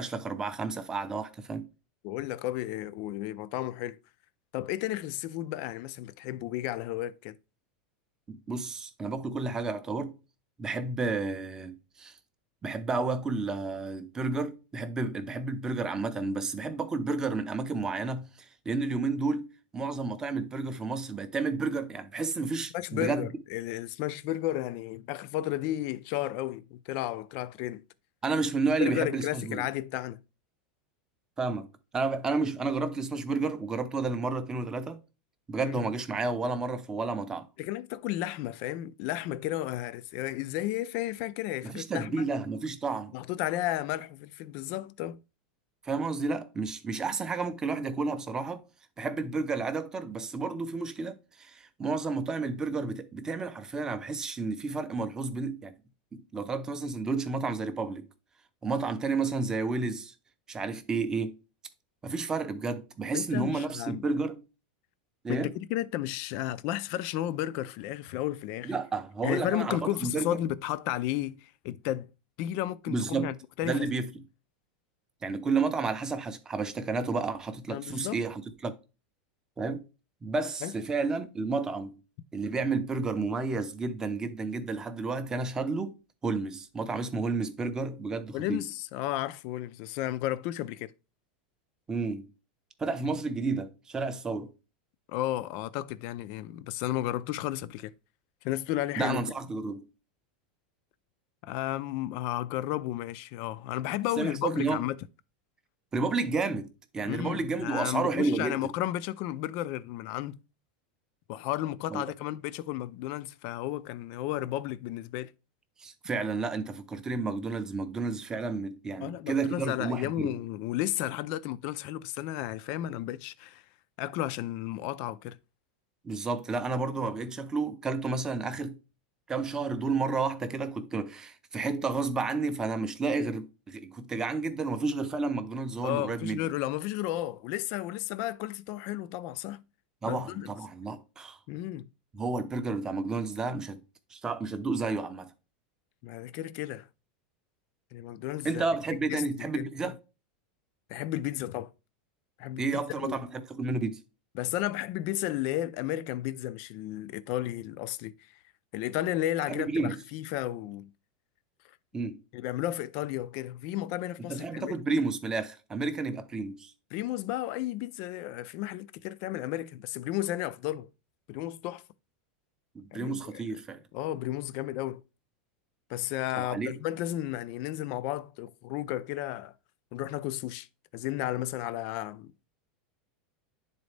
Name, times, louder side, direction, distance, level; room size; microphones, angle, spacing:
voice 1, 0.0-1.7 8.3-10.1 10.6-12.2 12.6-18.3 18.7-23.3 28.2-29.6 31.4-31.7 31.9-35.0 35.5-37.5 41.6-43.1 45.8-48.6 49.0-55.7 56.1-58.1 58.6-60.1 60.5-61.3 62.0-64.4 65.2-65.6 68.6-70.3 72.9-73.3 73.6-74.1 75.2-78.7 79.6-79.8 80.2-82.0 82.3-86.0 86.2-88.6 91.9-92.3 92.8-94.5 99.0-99.9 104.2-104.8 105.9-108.7 111.9-112.0 115.8-120.4 126.0-128.8 129.3-136.4 140.0-141.4 142.1-143.8 144.1-145.3 148.4-150.0 152.6-154.0 159.5-160.0 161.9-162.2 164.3-166.7 172.7-173.8 176.3-176.7, right 3 dB, 10° right, 0.6 m, -31 dB
voice 2, 2.0-4.0 4.5-7.4 22.7-27.8 28.8-30.2 35.6-35.9 37.6-42.3 43.1-45.2 63.1-64.0 65.3-68.7 69.2-72.1 72.4-73.9 77.7-78.2 80.6-80.7 88.3-90.9 95.1-97.9 98.4-99.2 101.4-105.0 107.0-110.4 111.3-115.3 119.0-123.6 124.0-125.4 135.8-139.6 140.1-140.5 141.5-141.9 146.0-146.9 147.9-148.7 149.1-149.9 150.9-151.7 152.4-153.2 154.3-158.1 158.7-160.9 162.3-164.8 166.9-170.9 171.3-171.8 172.9-173.6 173.9-175.0 175.9-179.5 179.9-180.7 180.9-182.3, left 14 dB, 40° left, 0.4 m, -33 dB
10.5 x 4.0 x 3.2 m
supercardioid pair, 165°, 5 cm